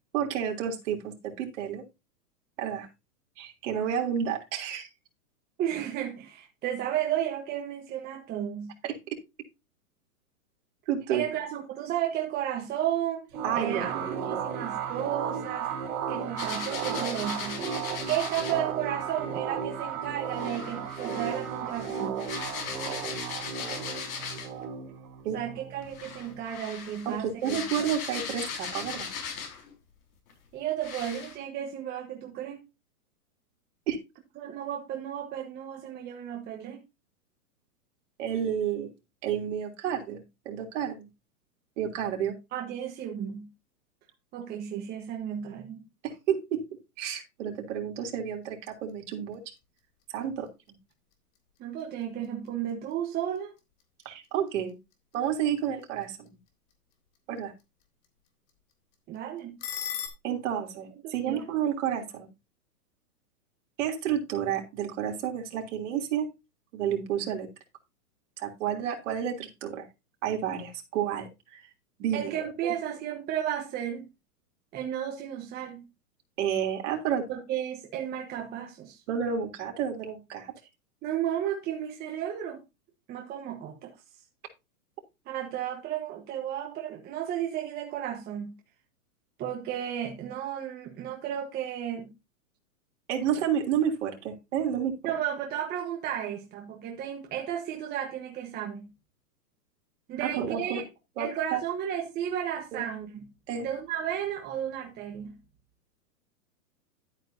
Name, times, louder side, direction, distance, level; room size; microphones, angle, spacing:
voice 1, 0.1-1.8 2.6-2.9 3.4-4.9 8.8-9.0 10.9-11.3 13.4-14.5 25.2-25.4 27.0-29.1 33.9-34.0 38.2-38.9 39.2-41.1 41.8-42.3 46.0-46.6 47.0-49.4 50.1-50.5 54.0-54.7 55.1-56.3 57.3-57.5 60.2-62.3 63.8-66.3 66.7-67.5 68.4-69.9 70.2-71.6 72.0-72.3 72.6-72.7 76.4-77.3 79.1-80.5 93.1-94.9 100.2-100.8 101.2-101.6 102.7-102.8 103.5-103.7, right 9 dB, 50° right, 3.3 m, -30 dB
voice 2, 5.6-8.7 11.1-13.3 13.5-13.9 14.2-15.7 16.1-17.6 18.1-22.3 25.3-27.3 27.8-27.9 30.5-32.6 34.4-36.8 42.5-43.5 44.3-45.9 51.6-53.5 59.1-59.6 61.0-61.5 72.1-74.1 74.7-75.8 77.3-79.0 81.0-82.6 83.1-83.9 85.3-88.5 89.4-92.1 95.0-98.9 100.1-100.8 101.2-103.1 103.6-105.4, right 10 dB, 20° right, 1.3 m, -33 dB
sound 1, 13.3-26.6, right 7 dB, 65° right, 4.2 m, -35 dB
sound 2, 16.4-18.6 20.3-24.6 25.8-29.7 30.3-30.4 30.8-31.4, left 6 dB, 65° left, 4.9 m, -38 dB
sound 3, 48.3-60.1, left 8 dB, 50° left, 3.2 m, -46 dB
12.0 x 8.9 x 2.7 m
hypercardioid pair, 150°, 46 cm